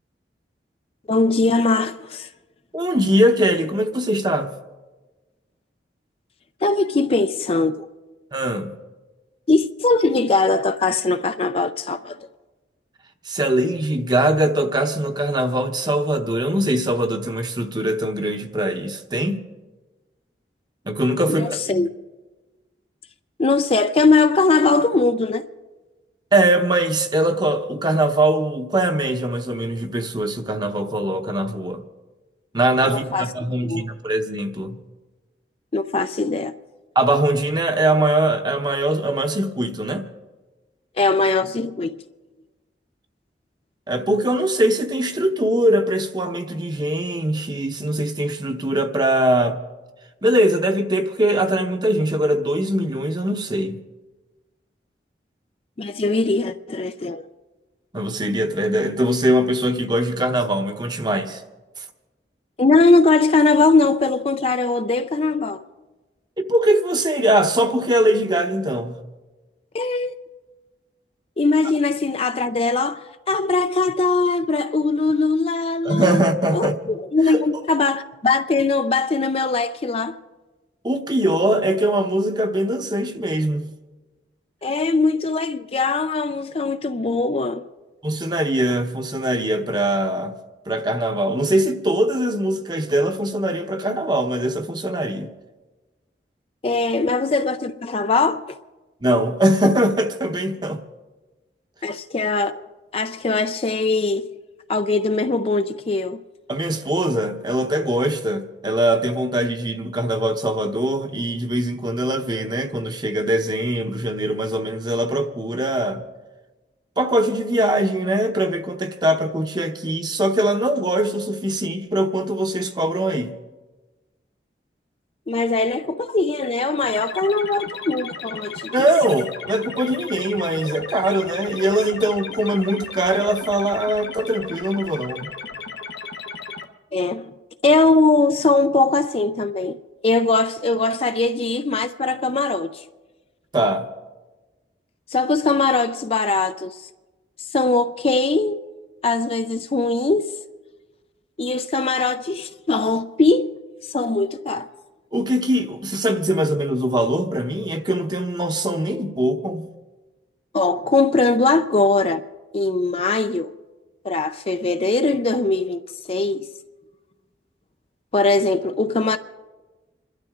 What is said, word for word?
Bom dia, Marcos. Bom dia, Kelly. Como é que você está? Estava aqui pensando, Ah, e se a Lady Gaga tocasse no Carnaval de Salvador? se a Lady Gaga tocasse no Carnaval de Salvador, eu não sei se Salvador tem uma estrutura tão grande para isso. Tem? É que eu nunca fui Não pra... sei. Não sei, é porque é o maior carnaval do mundo, né? É, mas ela, co- o carnaval, qual é a média mais ou menos de pessoas que o carnaval coloca na rua? Na, na Não Avenida faço ideia. Barrondina, por exemplo. Não faço ideia. A Barrondina é a maior, é a maior, é o maior circuito, né? É o maior circuito. É porque eu não sei se tem estrutura para escoamento de gente, se não sei se tem estrutura para. Beleza, deve ter porque atrai muita gente. Agora, dois milhões eu não sei. Mas eu iria atrás dela. Mas você iria atrás dela. Então você é uma pessoa que gosta de carnaval, me conte mais. Não, eu não gosto de carnaval, não. Pelo contrário, eu odeio carnaval. E por que que você iria? Ah, só porque é a Lady Gaga, então. Imagina assim, atrás dela, ó. Abracadabra, ulululala. Eu ia acabar batendo, batendo meu leque lá. O pior é que é uma música bem dançante mesmo. É muito legal, é uma música muito boa. Funcionaria, funcionaria para para carnaval. Não sei se todas as músicas dela funcionariam para carnaval, mas essa funcionaria. É, mas você gosta de carnaval? Não, também não. Acho que, a, acho que eu achei alguém do mesmo bonde que eu. A minha esposa, ela até gosta, ela tem vontade de ir no Carnaval de Salvador e de vez em quando ela vê, né? Quando chega dezembro, janeiro, mais ou menos, ela procura pacote de viagem, né? Pra ver quanto é que tá pra curtir aqui. Só que ela não gosta o suficiente para o quanto vocês cobram aí. Mas aí não é culpa minha, né? É o maior carnaval do mundo, como eu te disse. Não, não é culpa de ninguém, mas é caro, né? E ela, então, como é muito caro, ela fala, ah, tá tranquilo, eu não vou não. É. Eu sou um pouco assim também. Eu gosto, eu gostaria de ir mais para camarote. Tá. Só que os camarotes baratos são ok, às vezes ruins, e os camarotes top são muito caros. O que que, você sabe dizer mais ou menos o valor pra mim? É que eu não tenho noção nem um pouco. Ó, comprando agora, em maio para fevereiro de dois mil e vinte e seis, por exemplo, o camarote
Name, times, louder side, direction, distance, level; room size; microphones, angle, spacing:
voice 1, 1.1-2.3 6.6-7.9 9.5-12.2 21.3-21.9 23.4-25.4 32.8-33.2 33.6-33.8 35.7-36.5 41.0-42.0 55.8-57.3 62.6-65.6 69.7-70.1 71.4-76.2 76.5-80.2 84.6-87.6 96.6-98.4 101.8-102.6 102.9-104.3 104.7-106.2 125.3-128.9 136.9-137.3 137.6-139.8 140.0-142.8 145.1-146.9 147.5-148.6 149.0-150.3 151.4-153.5 153.8-154.7 160.5-162.2 162.5-163.5 164.0-165.8 166.1-166.5 168.1-169.2, left 3 dB, 35° left, 0.4 m, -20 dB
voice 2, 2.7-4.5 8.3-8.8 13.2-19.4 20.9-21.9 26.3-31.8 32.5-34.8 36.9-40.1 43.9-49.6 50.2-53.8 57.9-61.4 66.4-69.0 75.8-76.9 77.3-77.5 80.8-83.7 88.0-90.3 90.7-95.3 99.0-100.8 106.5-116.0 117.0-123.3 128.7-135.3 143.5-143.8 155.1-159.6, right 1 dB, 25° right, 0.9 m, -21 dB
sound 1, 126.9-136.6, left 5 dB, 75° left, 1.1 m, -35 dB
28.0 x 12.5 x 3.7 m
head